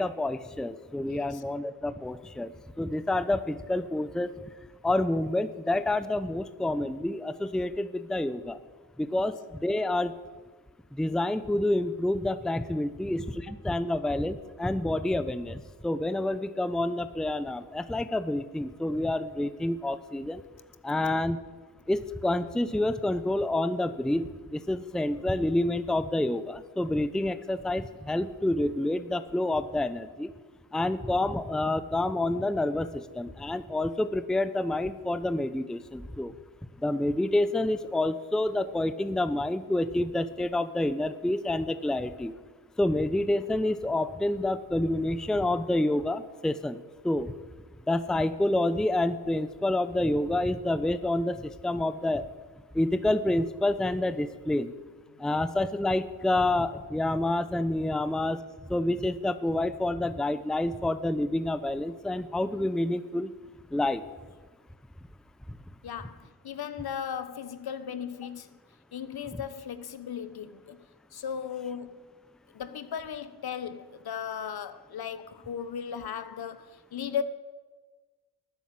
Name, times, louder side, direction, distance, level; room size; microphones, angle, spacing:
voice 1, 0.0-2.5 2.8-4.3 4.8-8.6 9.0-10.1 10.9-20.4 20.8-21.4 21.9-30.3 30.7-36.3 36.8-42.3 42.8-46.8 47.0-47.3 47.9-52.3 52.7-54.7 55.2-58.4 58.7-63.3 63.7-64.0, left 1 dB, ahead, 0.7 m, -28 dB
voice 2, 1.1-1.4 9.2-9.3 65.8-68.5 68.9-70.8 71.1-72.0 72.5-77.2, left 8 dB, 50° left, 1.1 m, -36 dB
12.5 x 9.3 x 7.6 m
hypercardioid pair, 45°, 48 cm